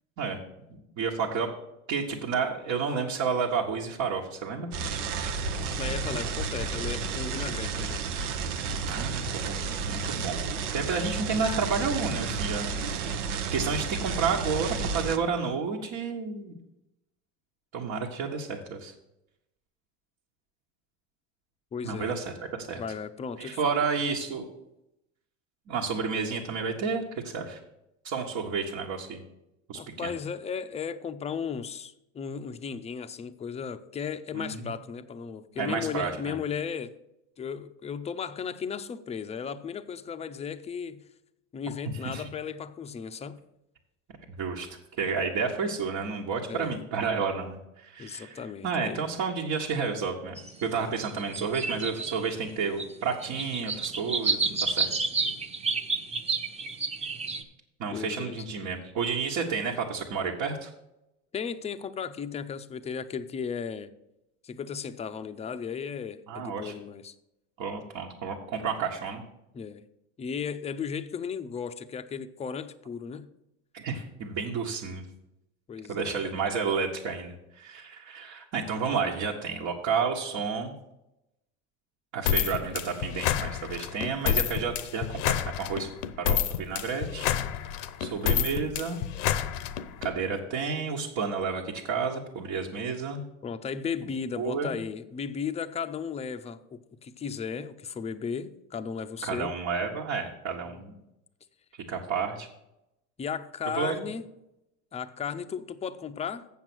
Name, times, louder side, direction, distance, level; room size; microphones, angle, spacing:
voice 1, 1.0-1.5 1.9-4.7 8.9-9.5 9.9-10.4 10.7-13.2 13.5-16.5 17.7-18.9 21.8-22.8 23.4-24.4 25.7-27.6 28.0-29.2 29.7-30.1 34.3-34.6 35.6-36.4 42.0-42.3 44.4-44.7 45.0-54.9 57.8-60.7 66.3-66.7 67.6-69.2 73.7-75.0 75.9-80.7 82.1-85.9 86.2-87.3 88.0-89.0 90.0-93.2 94.4-94.7 99.2-100.9 101.9-102.5 103.8-104.0, right 5 dB, 60° right, 1.4 m, -31 dB
sound 1, 4.7-15.2, right 5 dB, 85° right, 1.0 m, -32 dB
voice 2, 5.8-8.1 21.7-22.2 22.8-23.9 29.7-36.9 37.4-41.0 41.5-43.4 46.5-46.8 48.0-49.0 57.9-58.4 61.3-63.9 64.4-67.1 69.5-69.8 70.2-73.3 75.7-76.3 93.4-99.6 103.2-104.2 104.9-106.5, left 6 dB, 20° left, 0.5 m, -35 dB
sound 2, 50.4-50.5 51.0-52.5 52.8-52.9 53.2-57.4, right 4 dB, 20° right, 0.9 m, -30 dB
sound 3, 82.3-90.1, left 10 dB, 85° left, 0.8 m, -28 dB
7.4 x 7.2 x 6.2 m
supercardioid pair, 110°, 36 cm